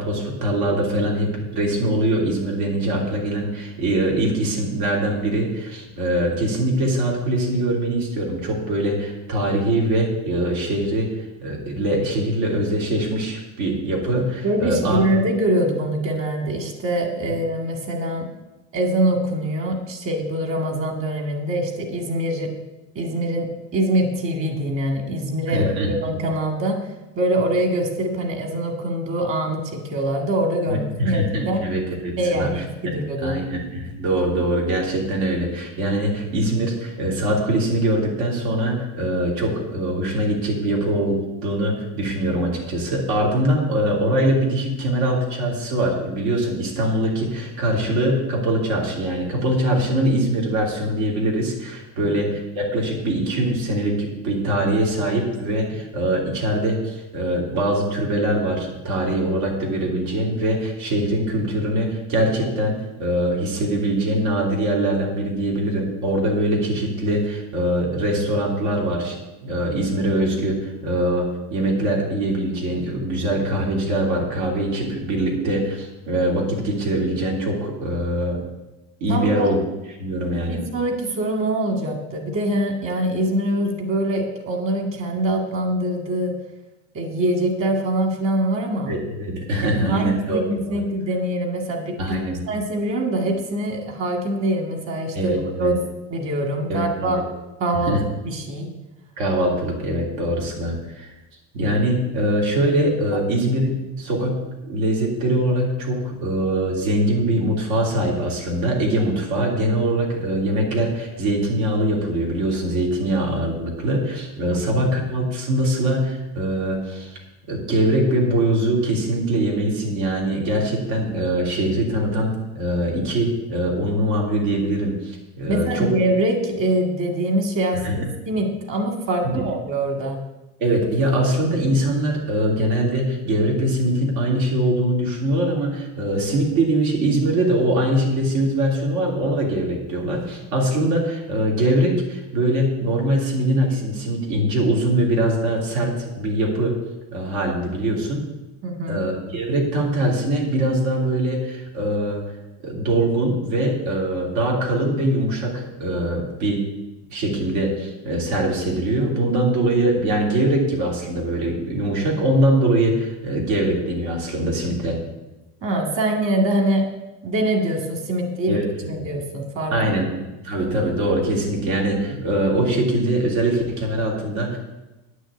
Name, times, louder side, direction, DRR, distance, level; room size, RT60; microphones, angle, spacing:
voice 1, 0.0-11.1 11.4-15.0 25.5-25.9 30.7-32.5 32.8-69.2 69.4-78.4 79.0-79.6 80.0-80.6 88.9-90.8 92.0-92.4 95.1-95.7 96.7-97.2 97.9-98.0 99.2-101.1 101.5-104.4 104.7-117.2 117.5-125.9 127.8-128.0 129.2-129.4 130.6-146.7 147.1-148.2 148.9-152.2 152.6-156.6 157.1-165.0 168.5-168.7 169.7-170.1 170.4-174.6, right 1 dB, 85° right, -1 dB, 3.1 m, -22 dB
voice 2, 14.4-18.3 18.7-22.5 23.0-26.8 27.2-31.6 32.2-33.4 52.0-52.1 79.1-79.5 80.5-86.3 86.9-88.9 89.7-92.2 92.5-95.3 95.6-95.8 96.1-97.2 97.6-98.7 114.5-114.8 125.5-130.2 148.6-149.0 165.6-166.8 167.2-168.5 168.9-170.1, right 1 dB, 40° right, 3 dB, 2.1 m, -24 dB
10.0 x 6.4 x 8.2 m, 1.0 s
cardioid pair, 170°, 34 cm